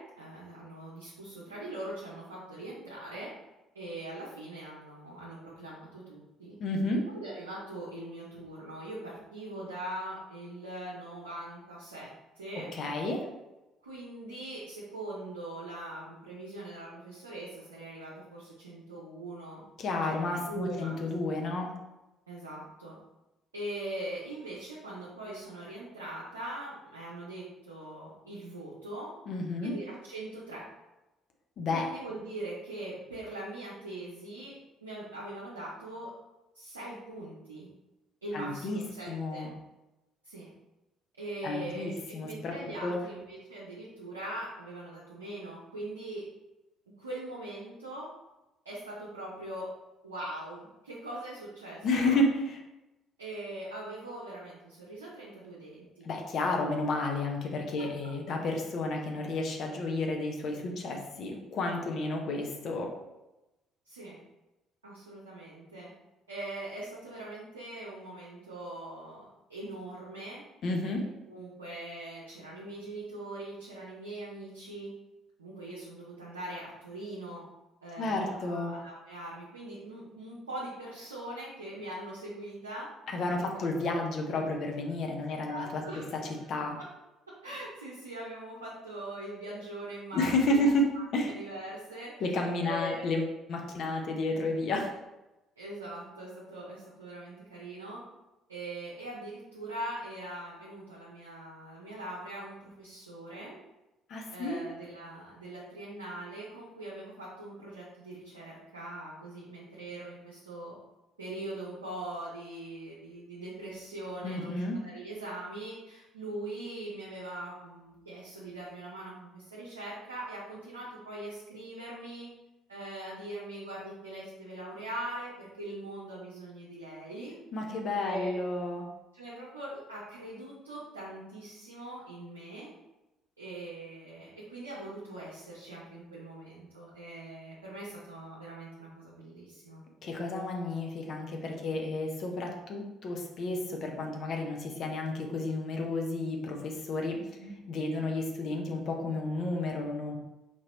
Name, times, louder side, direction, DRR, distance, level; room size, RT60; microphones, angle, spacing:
voice 1, 0.0-3.3 3.7-6.6 7.1-12.1 12.4-12.7 13.8-19.6 20.0-20.9 21.2-21.4 22.3-23.0 23.5-29.1 29.6-30.6 31.7-34.5 34.8-36.1 36.5-37.7 38.2-39.5 40.2-40.5 41.2-46.2 47.0-48.1 48.6-49.7 50.0-52.2 53.2-56.1 56.6-56.8 57.8-58.1 63.9-64.2 64.8-65.9 66.3-70.4 71.3-74.9 75.4-77.4 77.8-82.9 83.3-83.4 83.8-84.2 85.3-86.5 86.8-86.9 87.4-90.7 91.2-93.2 95.6-98.0 98.5-103.6 104.3-110.7 111.2-122.3 122.7-127.4 128.0-128.4 129.1-132.7 133.4-139.8 147.1-147.5, right 1 dB, 80° right, -6 dB, 0.6 m, -42 dB
voice 2, 6.6-7.0 12.6-13.3 19.8-21.7 29.3-29.7 31.6-31.8 38.3-38.8 39.1-39.5 41.4-42.5 42.8-43.0 51.8-52.4 56.0-62.9 70.6-71.0 78.0-78.7 83.1-85.8 86.5-86.8 90.1-90.9 91.1-91.3 92.2-94.9 104.1-104.6 114.2-114.8 127.5-128.9 140.0-147.2 147.7-150.2, left 2 dB, 50° left, 2 dB, 0.7 m, -31 dB
4.4 x 2.9 x 2.9 m, 0.99 s
figure-of-eight pair, 50°, 0 cm